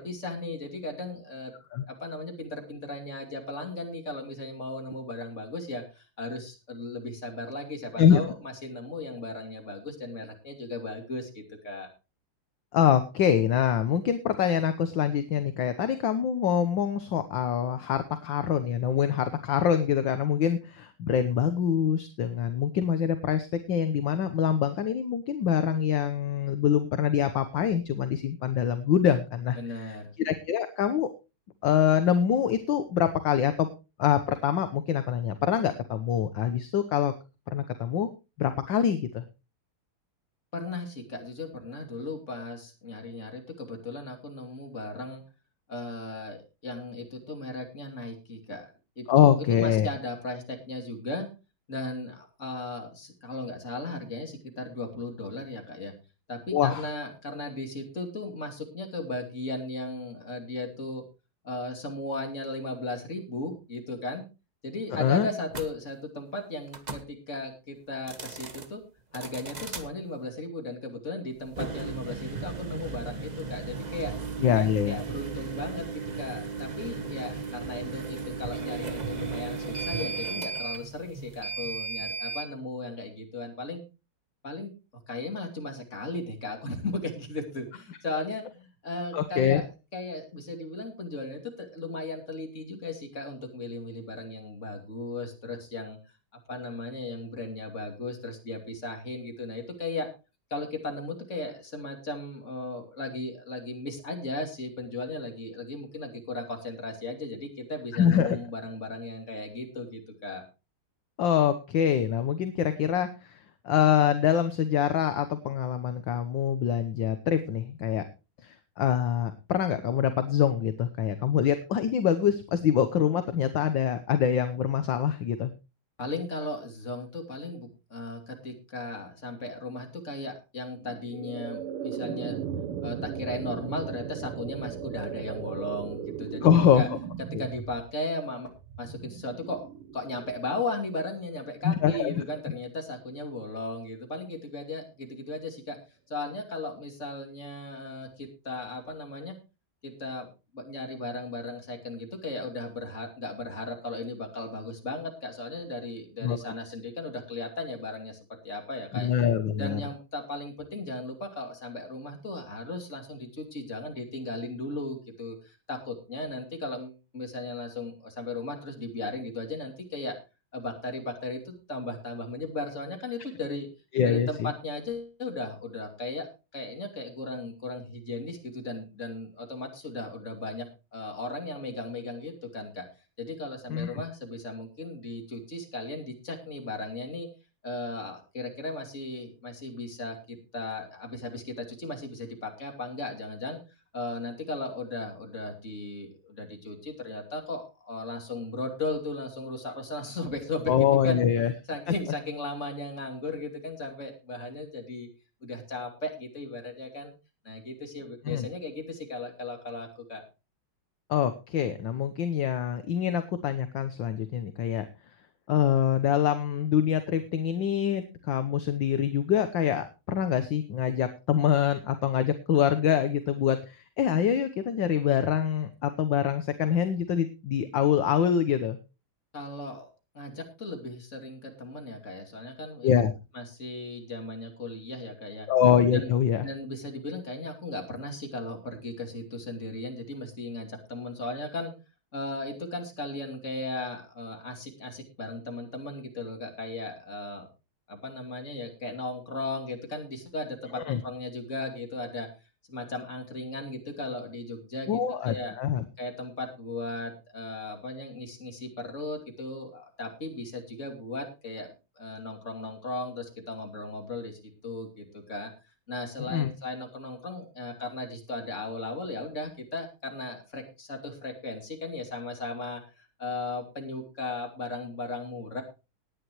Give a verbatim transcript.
Pisah nih, jadi kadang, eee, Heeh. apa namanya, pinter-pinterannya aja pelanggan nih kalau misalnya mau nemu barang bagus ya harus lebih sabar lagi, siapa Iya. tahu masih nemu yang barangnya bagus dan mereknya juga bagus gitu, Kak. Oke, nah mungkin pertanyaan aku selanjutnya nih, kayak tadi kamu ngomong soal harta karun ya, nemuin harta karun gitu karena mungkin brand bagus dengan mungkin masih ada price tag-nya yang di mana melambangkan ini mungkin barang yang belum pernah diapa-apain, cuma disimpan dalam gudang kan. Nah, Bener. kira-kira kamu, eee, nemu itu berapa kali? Atau, eee, pertama mungkin aku nanya, pernah nggak ketemu? Habis itu kalau pernah ketemu, berapa kali gitu? Pernah sih, Kak, jujur pernah dulu pas nyari-nyari tuh kebetulan aku nemu barang, eee, yang itu tuh mereknya Nike, Kak. Itu itu masih Oke. ada price tag-nya juga dan, eee, se kalau nggak salah harganya sekitar dua puluh dolar ya, Kak, ya. Tapi Wah. karena karena di situ tuh masuknya ke bagian yang, eee, dia tuh, eee, semuanya lima belas ribu gitu kan. Jadi ada Heeh. ada satu satu tempat yang ketika kita ke situ tuh harganya tuh semuanya lima belas ribu dan kebetulan di tempat yang lima belas ribu tuh aku nemu barang itu, Kak. Jadi kayak Iya kayak iya kayak iya. beruntung banget gitu, Kak. Tapi ya karena itu itu kalau nyarinya itu lumayan susah ya jadi nggak terlalu sering sih, Kak, aku nyari apa, nemu yang kayak gituan. Paling paling oh kayaknya malah cuma sekali deh, Kak, aku nemu kayak gitu tuh. Soalnya, eee, Oke. kayak kayak bisa dibilang penjualnya itu te lumayan teliti juga sih, Kak, untuk milih-milih barang yang bagus, terus yang apa namanya, yang brand-nya bagus, terus dia pisahin gitu. Nah, itu kayak kalau kita nemu tuh kayak semacam, eee, lagi lagi miss aja si penjualnya lagi lagi mungkin lagi kurang konsentrasi aja, jadi kita bisa nemu barang-barang yang kayak gitu, gitu, Kak. Oke, nah mungkin kira-kira, eee, dalam sejarah atau pengalaman kamu belanja thrift nih, kayak, eee, pernah nggak kamu dapat zonk gitu? Kayak kamu lihat, "Wah ini bagus," pas dibawa ke rumah ternyata ada ada yang bermasalah gitu? Paling kalau zonk tuh paling buk eee, ketika sampai rumah tuh kayak yang tadinya misalnya, eee, tak kirain normal ternyata sakunya mas udah ada yang bolong gitu. Jadi ketika Oh, ketika oke. dipakai ma masukin sesuatu kok kok nyampe bawah nih barangnya, nyampe kaki gitu kan, ternyata sakunya bolong gitu. Paling gitu aja gitu-gitu aja sih, Kak. Soalnya kalau misalnya, eee, kita apa namanya, kita be nyari barang-barang second gitu kayak udah berha nggak berharap kalau ini bakal bagus banget, Kak. Soalnya dari dari Oh. sana sendiri kan udah kelihatan ya barangnya seperti apa ya, Kak, ya. Bener Dan bener. yang ta paling penting jangan lupa kalau sampai rumah tuh harus langsung dicuci, jangan ditinggalin dulu gitu. Takutnya nanti kalau misalnya langsung sampai rumah terus dibiarin gitu aja nanti kayak, eee, bakteri-bakteri itu tambah-tambah menyebar. Soalnya kan itu dari Iya dari iya sih. tempatnya aja udah udah kayak kayaknya kayak kurang kurang higienis gitu dan dan otomatis udah udah banyak, eee, orang yang megang-megang gitu kan, Kak. Jadi kalau sampai Mmm. rumah sebisa mungkin dicuci sekalian dicek nih barangnya nih, eee, kira-kira masih masih bisa kita habis habis kita cuci masih bisa dipakai apa enggak. Jangan-jangan, eee, nanti kalau udah udah di udah dicuci ternyata kok, eee, langsung brodol tuh, langsung rusak-rusak, langsung sobek-sobek gitu Oh, iya kan. iya. Saking saking lamanya nganggur gitu kan sampai bahannya jadi udah capek gitu ibaratnya kan. Nah gitu sih, Mmm. biasanya kayak gitu sih kalau kalau kalau aku, Kak. Oke, nah mungkin yang ingin aku tanyakan selanjutnya nih, kayak, eee, dalam dunia thrifting ini kamu sendiri juga kayak pernah nggak sih ngajak temen atau ngajak keluarga gitu buat, "Eh, ayo yuk kita cari barang atau barang second hand gitu di di Aul-Aul," gitu? Kalau ngajak tuh lebih sering ke temen ya, Kak, ya, soalnya kan itu Iya. masih zamannya kuliah ya, Kak, ya, Oh, iya dan jauh ya? dan bisa dibilang kayaknya aku nggak pernah sih kalau pergi ke situ sendirian, jadi mesti ngajak temen. Soalnya kan, eee, itu kan sekalian kayak, eee, asik-asik bareng temen-temen gitu loh, Kak, kayak, eee, apa namanya ya, kayak nongkrong gitu kan, di situ ada tempat Mhm. nongkrongnya juga gitu, ada semacam angkringan gitu kalau di Jogja gitu, Oh, kayak ada. kayak tempat buat, eee, apanya, ngisi-ngisi perut gitu, tapi bisa juga buat kayak, eee, nongkrong-nongkrong, terus kita ngobrol-ngobrol di situ gitu, Kak. Nah, selain Mhm. selain nongkrong-nongkrong, eee, karena di situ ada Aul-Aul, ya udah kita karena frek satu frekuensi kan ya sama-sama, eee, penyuka barang-barang murah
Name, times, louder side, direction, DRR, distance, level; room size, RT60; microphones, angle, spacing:
voice 1, 0.0-1.5 1.9-11.9 29.5-30.1 40.5-45.2 45.7-51.3 51.7-55.9 56.3-61.0 61.4-64.2 64.6-68.8 69.1-74.1 74.6-83.8 84.4-84.7 85.1-89.6 89.9-96.0 96.5-100.1 100.5-110.4 126.0-132.4 132.8-136.5 136.8-136.9 137.3-138.5 138.8-145.8 146.1-149.3 149.8-150.3 150.5-158.2 158.4-159.1 159.6-170.2 170.5-173.7 174.0-176.3 176.5-180.6 180.9-182.9 183.2-187.3 187.6-193.6 193.9-201.2 201.7-205.1 205.4-207.1 207.4-210.2 229.3-229.9 230.1-232.9 233.3-235.5 235.9-236.1 236.4-241.8 242.1-247.5 247.9-252.3 252.7-255.5 256.0-265.5 265.9-275.6, left 2 dB, 35° left, 3 dB, 3.0 m, -36 dB
voice 2, 12.7-31.1 31.6-33.7 34.0-37.1 37.5-38.1 38.4-39.2 49.1-49.9 56.5-56.9 64.9-65.3 74.4-75.0 89.1-89.6 107.9-108.4 111.2-113.4 113.6-118.0 118.4-125.5 136.4-136.8 137.3-137.4 141.6-142.2 156.2-156.4 158.9-159.8 173.9-174.5 183.7-183.9 200.7-201.5 208.3-208.5 211.1-214.8 215.5-228.8 232.8-233.1 235.5-236.5 250.8-251.0 254.9-255.8 266.2-266.5, left 9 dB, 65° left, 10 dB, 1.6 m, -25 dB
sound 1, 65.5-65.7 66.7-67.1 68.0-68.7 69.1-69.9 71.5-82.5, right 4 dB, 25° right, 1.0 m, -35 dB
sound 2, 130.8-141.9, right 9 dB, 90° right, 1.8 m, -37 dB
18.5 x 10.0 x 3.0 m, 0.29 s
omnidirectional pair, 2.4 m